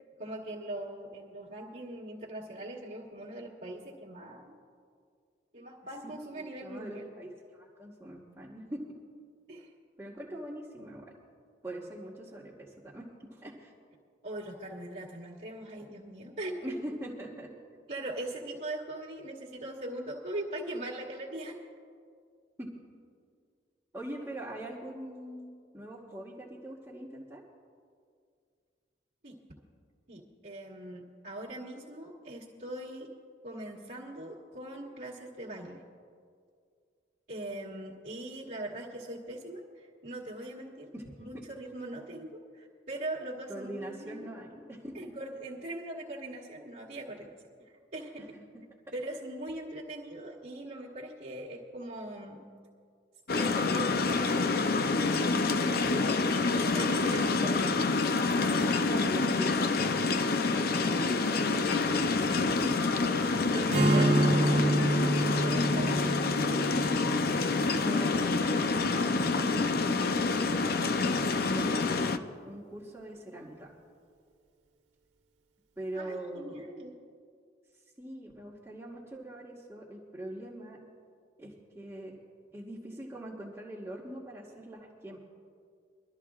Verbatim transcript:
Como que en, lo- en los rankings internacionales salimos como uno de los países que más, que más pan Sí, consume a nivel somos de los mundial. países que más consumen pan. Pero encuentro buenísimo igual. Por eso hay mucho sobrepeso también. Hoy los carbohidratos, no entremos ahí, Dios mío. Claro, ese tipo de hobby necesita un segundo hobby para quemar la caloría. Oye, pero ¿hay algún nuevo hobby que a ti te gustaría intentar? Sí, sí. Em, ahora mismo estoy comenzando con clases de baile. Em, y la verdad es que soy pésima, no te voy a mentir, mucho ritmo no tengo, pero lo paso muy Coordinación no hay. bien. Cor- En términos de coordinación, no había coordinación. Pero es muy entretenido y lo mejor es que es como... Un curso de cerámica. Pero ¡Ay, genial! sí, me gustaría mucho probar eso. El problema es que es difícil como encontrar el horno para hacer las quemas.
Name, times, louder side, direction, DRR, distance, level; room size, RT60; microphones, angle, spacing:
voice 1, 0.2-4.6 5.5-7.1 9.5-9.7 14.2-16.8 17.9-21.6 29.2-29.4 30.1-33.1 33.4-35.8 37.3-40.9 41.2-44.3 44.9-47.3 47.6-48.4 48.9-52.5 53.3-55.8 56.5-57.6 63.0-65.1 65.4-66.2 75.9-77.0, right 1 dB, 55° right, -8 dB, 1.8 m, -41 dB
voice 2, 6.3-8.8 10.0-11.1 11.6-13.7 16.6-17.5 22.6-22.7 23.9-27.4 40.9-41.4 43.5-45.0 48.4-48.5 58.7-62.8 67.8-71.1 71.5-72.1 72.4-73.7 75.8-76.6 78.0-80.8 81.4-82.2 82.5-85.2, right 1 dB, 15° right, -8 dB, 1.5 m, -42 dB
sound 1, 53.3-72.2, left 3 dB, 55° left, 0.6 m, -27 dB
Strum, 63.7-69.0, right 1 dB, 75° right, 1.4 m, -28 dB
25.0 x 13.0 x 2.4 m, 2.2 s
head